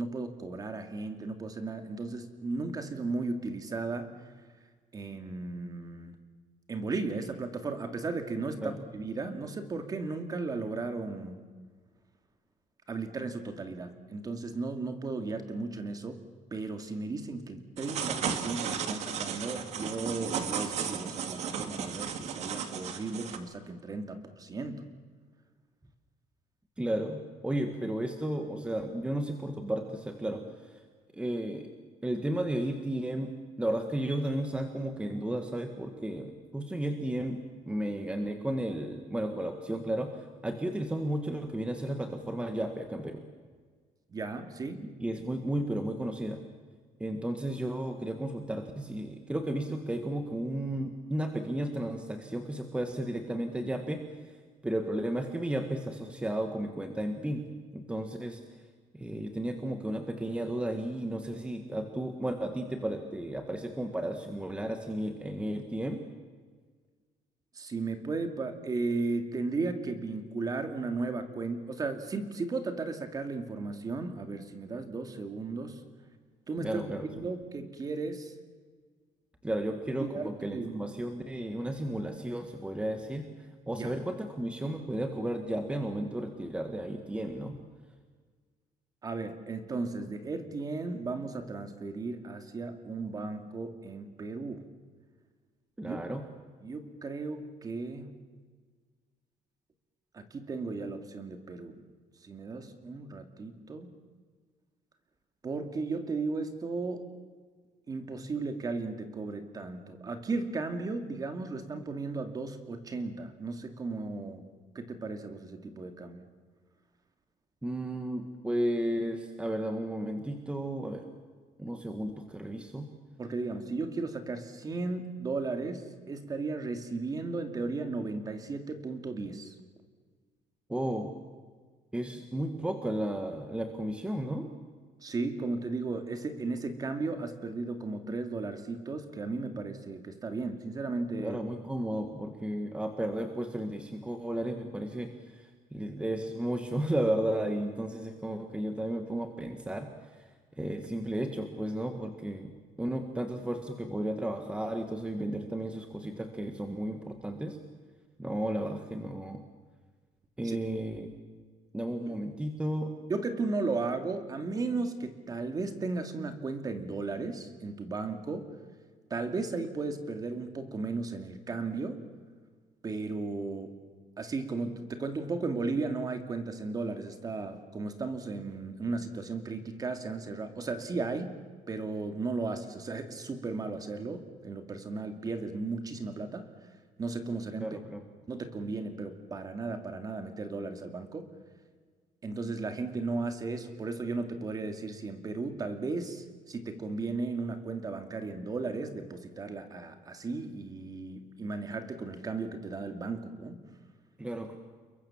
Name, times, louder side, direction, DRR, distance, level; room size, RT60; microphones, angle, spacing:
voice 1, 0.0-4.3 4.9-6.2 6.7-11.5 12.9-16.2 16.5-24.8 44.1-44.9 67.5-75.8 76.5-78.3 80.0-80.9 83.7-83.9 89.0-94.7 95.8-96.0 96.6-98.1 100.1-101.8 102.2-103.9 105.4-107.1 107.9-114.4 114.7-116.2 123.2-129.5 135.0-141.4 160.4-160.6 162.1-162.2 163.1-168.5 169.1-172.0 172.8-173.8 174.2-181.3 181.7-186.5 187.0-187.8 188.3-191.3 192.2-203.6, right 3 dB, 25° right, 7 dB, 2.5 m, -35 dB
quick writing with pencil on paper, 17.8-23.4, right 7 dB, 55° right, 2.4 m, -34 dB
voice 2, 26.8-30.8 31.1-31.7 32.0-33.3 33.6-37.4 37.7-43.2 45.0-46.4 47.0-54.4 54.6-57.4 57.7-58.4 58.9-66.0 76.6-77.2 79.4-83.2 83.7-87.6 95.8-96.2 117.6-121.0 121.6-122.9 130.7-131.1 131.9-134.5 141.2-149.9 150.6-152.5 152.8-157.6 158.2-159.4 160.4-161.1 161.7-162.9 187.6-188.0 204.2-204.6, right 1 dB, 10° right, 5 dB, 1.7 m, -33 dB
30.0 x 22.5 x 7.3 m, 1.5 s
cardioid pair, 155°, 14 cm